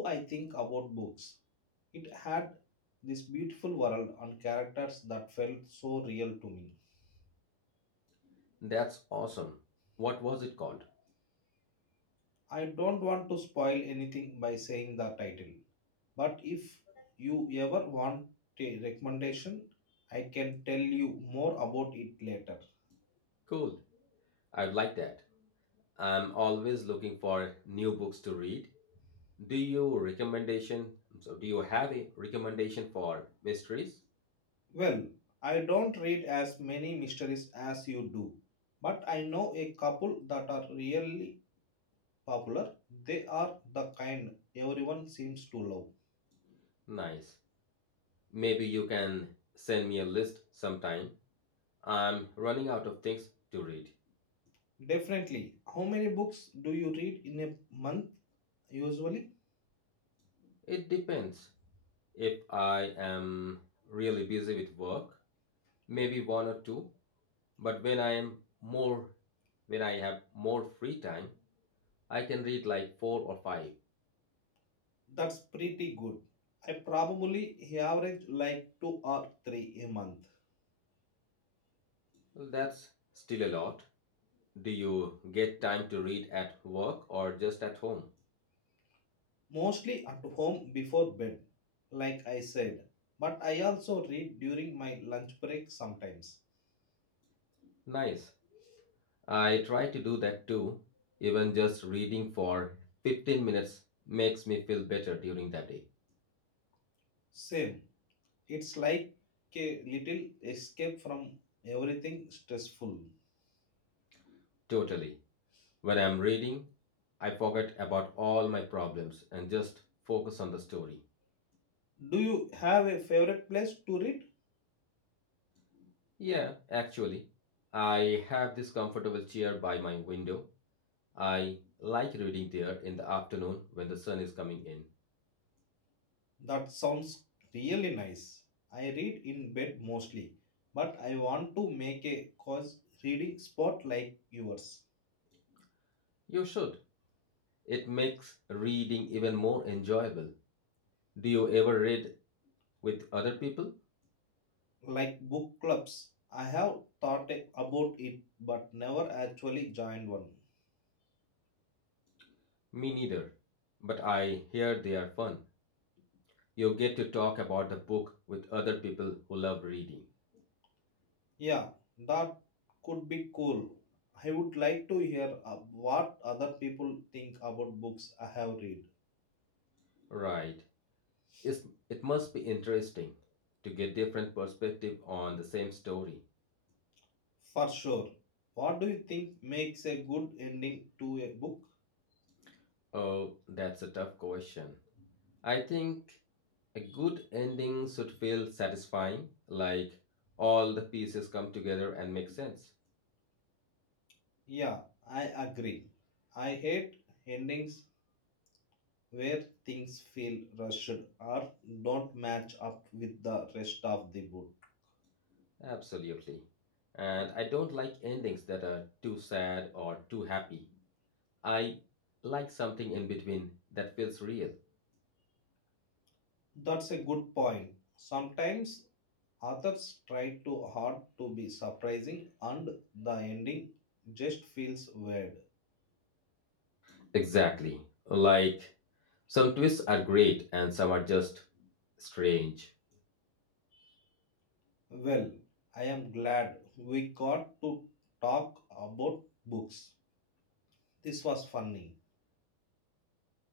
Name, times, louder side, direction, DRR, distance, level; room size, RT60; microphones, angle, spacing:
voice 1, 0.0-1.3 1.9-2.5 3.0-6.7 12.5-15.6 16.2-18.2 18.6-19.6 20.1-22.6 34.7-35.1 35.4-38.3 38.8-41.3 42.3-45.8 54.8-58.1 58.7-59.3 75.1-76.2 76.6-80.1 89.5-91.4 91.9-92.8 93.2-96.3 107.3-107.8 108.5-109.1 109.5-111.3 111.6-113.1 122.0-124.2 136.4-137.2 137.5-138.4 138.7-140.3 140.7-142.7 143.0-144.1 144.3-144.8 154.8-156.0 156.3-160.3 171.4-171.7 172.0-172.4 172.8-173.7 174.1-178.8 181.3-181.5 187.6-188.1 188.6-191.6 196.9-197.0 204.5-205.8 206.3-206.9 207.3-207.8 209.1-214.4 226.5-227.7 228.0-228.8 229.4-233.7 234.2-235.4 243.8-243.9 244.9-245.4 245.7-247.9 248.2-249.2 249.5-249.9 251.0-251.9, left 4 dB, 50° left, 0 dB, 2.9 m, -36 dB
voice 2, 8.6-9.5 10.0-10.8 23.5-23.8 24.5-25.1 26.0-28.6 29.4-30.9 31.2-33.9 46.9-47.3 48.3-49.3 49.6-51.1 51.8-53.3 53.5-53.8 60.7-61.5 62.1-63.6 63.9-65.1 65.9-66.8 67.6-68.4 68.6-69.1 69.7-71.3 72.1-73.7 82.4-82.9 83.3-83.8 84.6-88.1 97.9-98.3 99.3-100.8 101.2-102.7 103.0-103.8 104.1-105.8 114.7-115.1 115.8-116.6 117.2-119.7 120.1-121.0 126.2-127.2 127.7-130.4 131.2-134.8 146.3-146.8 147.7-150.3 151.2-152.1 152.8-153.7 162.7-163.3 163.8-165.4 166.6-168.0 168.3-170.0 180.1-180.5 181.4-181.6 182.0-183.1 183.6-186.2 192.9-194.7 195.4-196.0 196.7-199.9 200.4-202.7 215.6-216.4 217.0-220.6 221.4-221.8 222.2-224.5 236.9-238.7 239.3-241.4 242.0-242.7, left 6 dB, 80° left, 4 dB, 1.3 m, -34 dB
8.0 x 5.5 x 3.6 m, 0.25 s
omnidirectional pair, 4.3 m